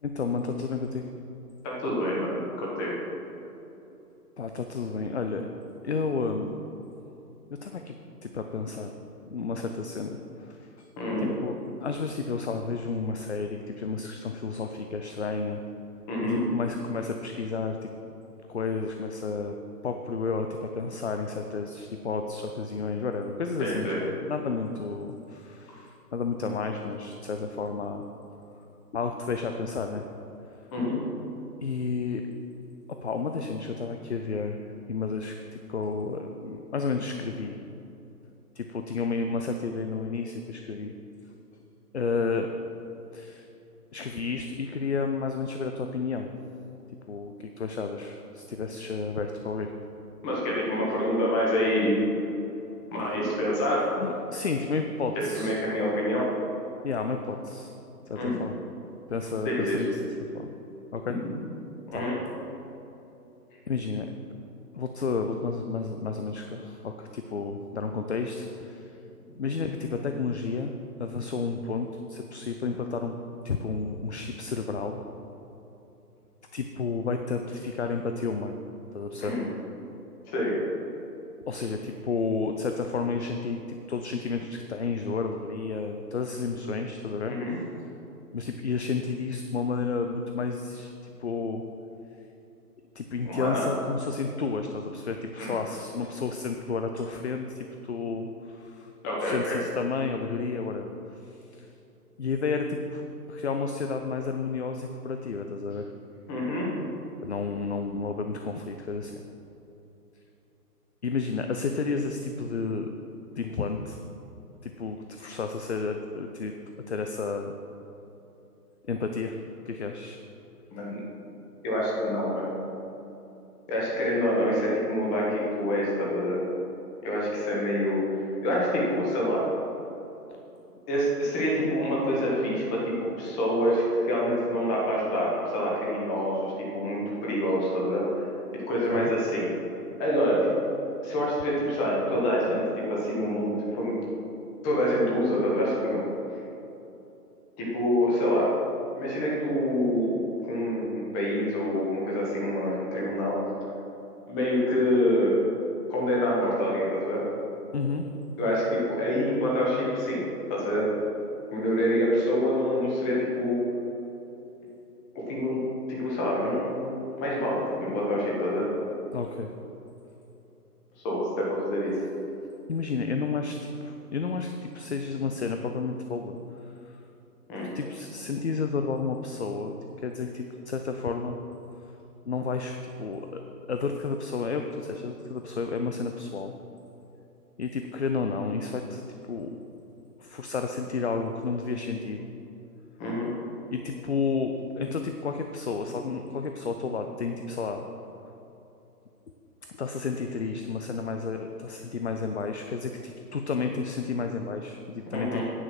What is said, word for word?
Então, mano, está tudo bem contigo? Está tudo bem, mano, contigo. Pá, está tudo bem. Olha, eu hum, eu estava aqui tipo a pensar numa certa cena. Hum, Tipo, às vezes tipo, eu sei lá, vejo uma série que tipo, tem uma questão filosófica estranha e tipo, uhum, começo, começo a pesquisar tipo, coisas, começo a próprio eu tipo, a pensar em certas hipóteses, ocasiões, whatever, coisas sim, assim, sim. nada muito, nada muito a mais, mas de certa forma há algo que te deixa a pensar, né? Uhum, E opa, uma das cenas que eu estava aqui a ver e uma das que tipo, eu, eh, mais ou menos escrevi, tipo, tinha uma, uma certa ideia no início que eu escrevi. Eh, Escrevi isto e queria mais ou menos saber a tua opinião. Tipo, o que é que tu achavas se estivesses eh, aberto para ouvir? mas que é tipo uma pergunta mais aí, mais pensar. Sim, tipo, uma Queres hipótese. primeiro que a minha opinião? Yeah, uma hipótese, de certa forma. Hum, Pensa, diz, pensa nisso, de diz. certa forma. Ok? Tá. Uhum, Imagina, vou-te vou mais, mais, mais ou menos ao que, tipo, dar um contexto. Imagina que tipo, a tecnologia avançou a um ponto de ser possível implantar um, tipo, um, um chip cerebral que tipo, vai-te amplificar a empatia humana. Estás a perceber? Sim. Ou seja, tipo, de certa forma, eles sentem tipo, todos os sentimentos que tens, dor, alegria, todas essas emoções, estás a ver? Uhum, Mas tipo, ias sentir isso de uma maneira muito mais tipo, tipo intensa, como se humana. fossem tuas, estás a perceber? Tipo, sei lá, se uma pessoa sente dor à tua frente, tipo, tu, Ok, tu sentes isso ok. também, alegria, whatever. E a ideia era tipo criar uma sociedade mais harmoniosa e cooperativa, estás a ver? Uhum, Para Não, não, não haver muito conflito, coisa assim. Imagina, aceitarias esse tipo de, de implante? Tipo, que te forçasse a, ser, a, tipo, a ter essa empatia? O que é que achas? Mano, eu acho que não, mano. Eu acho que querendo ou não, isso é tipo mudar quem tu és, estás a ver? Eu acho que isso é meio. Eu acho tipo, sei lá. Esse seria tipo uma coisa fixe para tipo pessoas que realmente não dá para ajudar, tipo, sei lá, criminosos, tipo, muito perigosos, estás a ver? Tipo, coisas Ok. mais assim. Agora, tipo, se eu acho que seria tipo, sei lá, toda a gente, tipo, assim no mundo, tipo, como toda a gente usa, estás a ver? Acho que não. Tipo, sei lá, imagina que tu, com um país ou uma coisa assim, uma- um tribunal, meio que condena à morte alguém, estás a ver? Uhum. Eu acho que tipo, aí implantar o chip, sim, estás a ver? Melhoraria a pessoa, não, não seria tipo o fim do. Tipo, sei lá, não. Mais vale, tipo, implantar o chip, estás a ver? Ok. Pessoa, se der para fazer isso. Imagina, eu não acho tipo, eu não acho que tipo, seja uma cena propriamente boa. Porque Hum, tipo, se sentires a dor de alguma pessoa, tipo, quer dizer que tipo, de certa forma não vais, tipo, a a dor de cada pessoa é o que tu disseste, a dor de cada pessoa é uma cena pessoal. E tipo, querendo ou não, isso vai-te tipo forçar a sentir algo que não devias sentir. uhum, E tipo, então tipo, qualquer pessoa, se algum- qualquer pessoa ao teu lado tem tipo, sei lá, está-se a sentir triste, uma cena mais a, está a se sentir mais em baixo, quer dizer que tipo, tu também tens de sentir mais em baixo. E, tipo, também tens, uhum.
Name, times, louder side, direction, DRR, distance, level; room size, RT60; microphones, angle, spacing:
voice 1, 0.0-1.1 4.4-5.4 5.8-6.6 7.6-8.0 8.2-8.9 9.3-10.9 11.2-11.5 11.8-15.6 16.2-17.9 18.5-19.6 19.8-28.1 28.9-30.1 31.6-32.3 33.0-34.6 34.9-37.6 38.6-40.9 41.9-42.5 43.1-43.5 43.9-46.3 47.1-49.7 54.0-55.5 56.8-57.7 58.1-58.6 59.1-59.9 60.3-60.5 60.9-61.2 61.9-62.1 63.7-64.1 64.7-69.0 69.4-73.2 73.4-75.0 76.5-78.6 78.9-79.4 81.5-87.4 88.3-91.6 92.9-98.9 99.2-101.7 102.2-105.9 107.2-109.2 111.0-112.9 113.3-114.0 114.6-116.5 116.9-117.6 118.9-119.4 119.7-120.2 138.9-139.1 157.7-158.1 169.1-169.5 172.7-177.0 177.6-181.4 182.3-183.4 183.7-186.5 187.6-189.6 190.2-192.3 193.7-197.9 199.7-205.4, left 4 dB, 45° left, 6 dB, 0.6 m, -31 dB
voice 2, 1.6-2.9 11.0-11.3 16.1-16.4 23.6-24.0 30.7-31.0 50.2-52.0 53.0-53.8 55.4-56.3 58.1-58.4 59.4-59.8 61.9-62.1 79.2-79.4 80.3-80.6 87.3-87.6 93.3-93.6 95.4-95.5 99.0-99.6 106.3-106.7 120.7-121.0 121.6-122.5 123.7-126.4 127.0-128.0 128.4-129.4 130.9-138.3 138.7-139.5 140.0-140.5 141.0-143.9 144.6-146.0 147.6-148.5 149.0-150.2 150.5-153.4 154.3-155.3 155.9-157.2 158.4-160.2 160.5-160.8 161.5-163.6 165.1-165.6 165.9-166.9 167.2-168.7 171.0-171.9 177.5-177.7 193.0-193.3 205.1-205.4, left 1 dB, 15° left, -4 dB, 1.4 m, -26 dB
9.8 x 7.5 x 6.0 m, 2.9 s
figure-of-eight pair, 150°, 48 cm